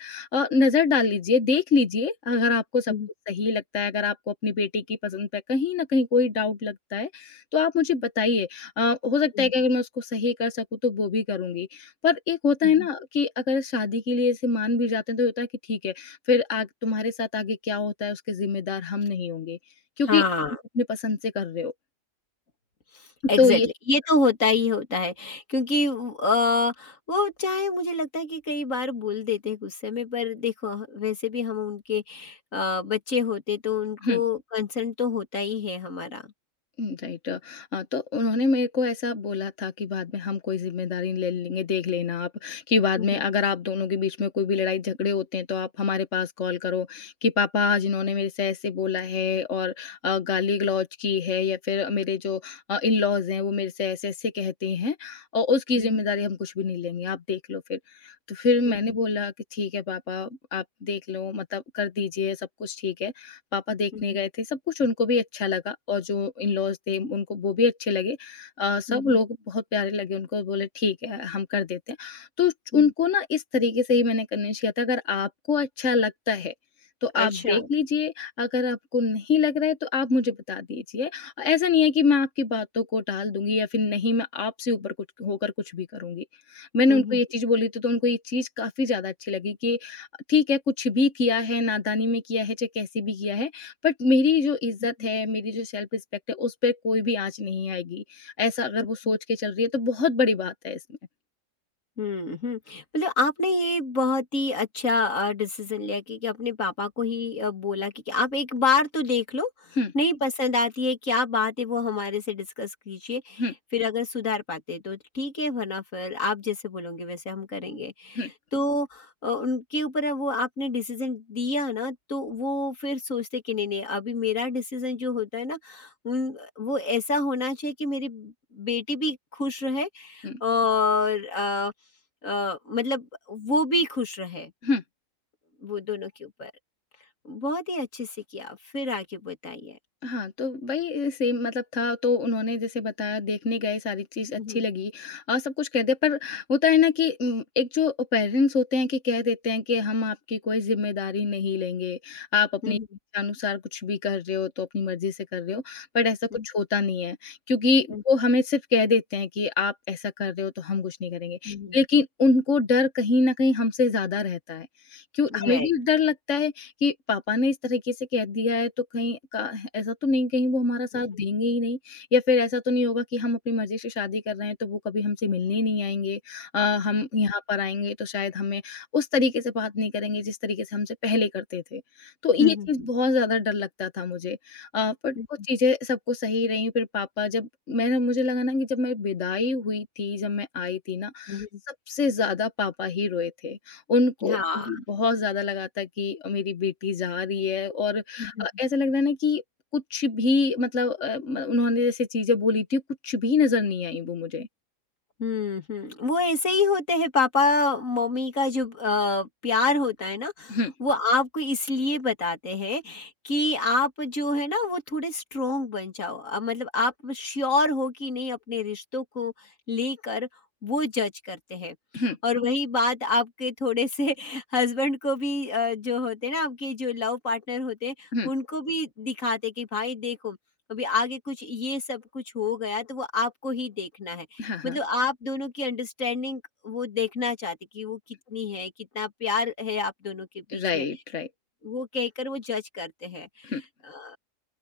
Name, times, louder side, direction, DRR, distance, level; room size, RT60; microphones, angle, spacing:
voice 1, 0.0-2.9 3.3-19.6 20.0-20.2 20.8-21.7 23.4-23.7 34.0-34.2 36.8-76.5 77.0-96.0 96.3-100.8 109.8-109.9 113.4-113.5 118.1-118.3 130.2-130.4 134.6-134.8 140.0-152.8 153.1-199.4 199.7-204.5 210.5-210.7 221.9-222.2 228.1-228.3 234.4-234.8 240.5-241.3 243.4-243.6, left 4 dB, 70° left, 1.6 m, -25 dB
voice 2, 20.1-20.6 23.0-36.2 43.0-43.2 55.8-56.0 58.7-58.9 63.9-64.0 68.9-69.2 72.7-72.9 77.1-77.7 86.9-87.2 102.0-109.5 109.9-113.4 113.7-131.7 132.2-134.5 135.6-136.5 137.2-139.8 144.4-144.6 152.6-152.8 157.9-158.0 161.4-161.8 165.3-165.7 182.4-182.7 185.2-185.3 191.3-191.5 194.2-194.7 198.2-198.5 205.2-220.3 220.6-230.4 230.7-240.8 241.6-243.5 243.8-244.2, left 3 dB, 90° left, 2.8 m, -28 dB
open air
omnidirectional pair, 1.3 m